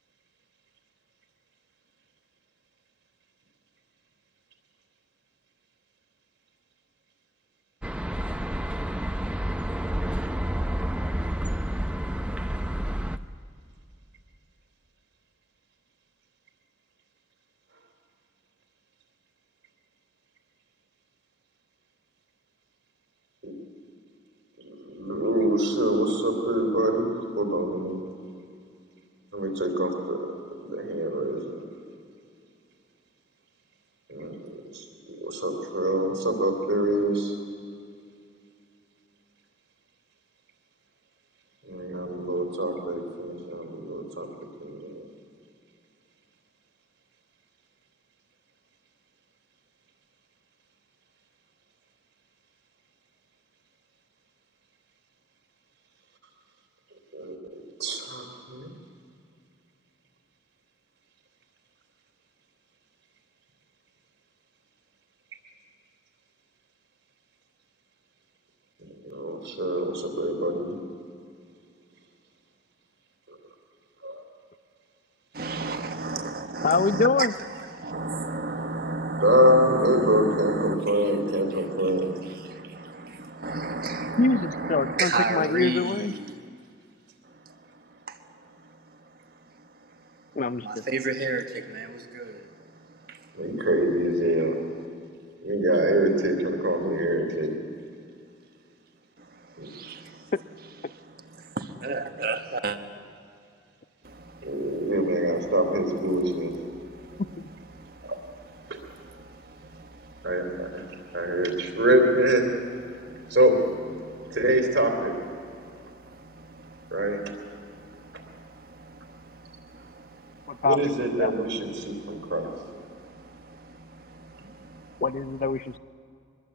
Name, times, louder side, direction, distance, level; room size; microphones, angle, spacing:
sound 1, 7.8-13.2, equal, 5° right, 0.5 m, -29 dB
voice 1, 24.6-28.0 29.3-30.2 30.7-31.7 34.1-37.3 41.6-44.3 44.6-45.1 57.1-58.7 69.0-70.8 73.3-73.4 74.0-74.2 79.2-82.1 93.3-94.6 95.4-97.6 99.6-99.7 104.4-106.5 108.0-108.2 110.2-110.8 111.1-112.5 113.3-113.6 114.3-115.1 116.9-117.2 120.6-122.5, right 1 dB, 75° right, 3.5 m, -25 dB
voice 2, 75.3-86.4 90.6-92.5 93.1-93.2 99.3-100.3 100.8-102.8 104.0-104.9 106.7-110.3 110.6-111.3 112.9-113.4 114.0-114.4 115.4-120.7 121.7-122.4 122.8-125.0, right 3 dB, 50° right, 1.4 m, -35 dB
voice 3, 76.6-77.3 84.2-86.1 90.4-90.6 120.5-121.3 125.0-125.8, left 3 dB, 45° left, 0.5 m, -25 dB
24.0 x 21.5 x 8.4 m
head